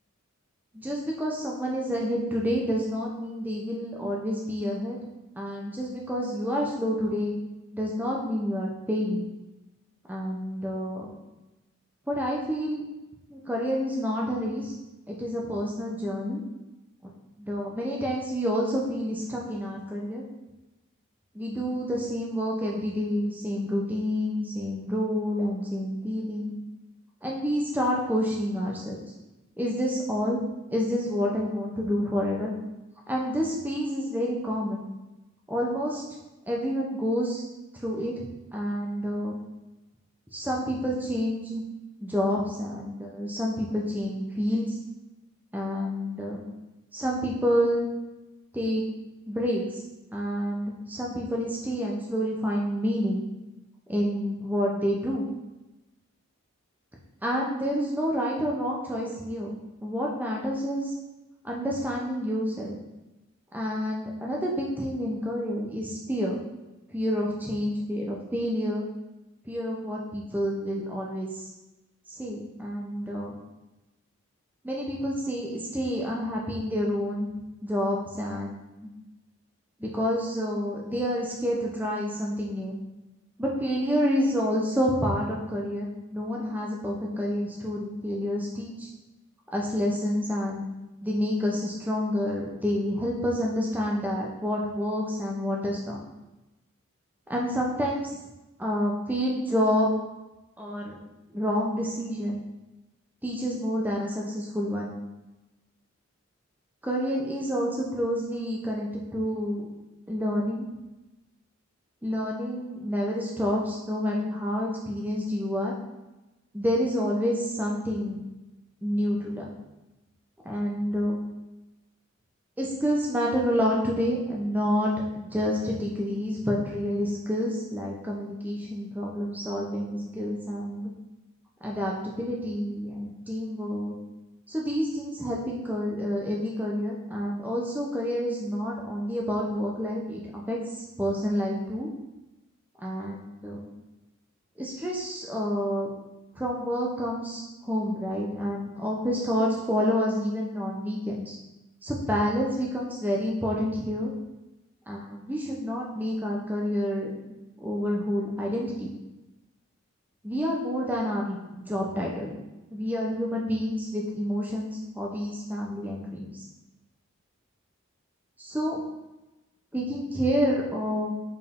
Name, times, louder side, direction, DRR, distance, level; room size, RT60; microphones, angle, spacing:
voice 1, 0.7-5.0 5.4-7.4 7.7-9.3 10.1-11.1 12.1-12.8 13.3-14.7 15.1-16.4 17.4-20.2 21.3-26.5 27.2-29.0 29.6-30.4 30.7-32.5 33.1-34.9 35.5-36.0 36.5-37.4 37.8-39.4 40.3-41.6 42.0-44.8 45.5-46.4 46.9-47.9 48.5-48.8 49.3-49.8 50.1-53.2 53.9-55.3 57.2-60.9 61.4-62.8 63.5-66.4 66.9-68.9 69.5-71.5 72.1-73.3 74.6-77.3 77.6-78.9 79.8-82.8 83.4-88.9 89.5-90.6 91.0-96.0 97.3-98.1 98.6-99.9 100.6-101.0 101.3-102.4 103.2-105.0 106.8-109.6 110.1-110.7 112.0-115.7 116.5-118.2 118.8-119.5 120.4-121.2 122.6-130.9 131.6-133.9 134.5-140.6 141.0-141.9 142.8-143.7 144.6-145.9 146.4-151.4 151.8-154.1 154.9-157.1 157.6-159.0 160.2-162.4 162.7-166.3 168.4-168.8 169.7-171.1, equal, 10° right, -2 dB, 0.6 m, -28 dB
4.6 x 3.3 x 3.6 m, 1.0 s
head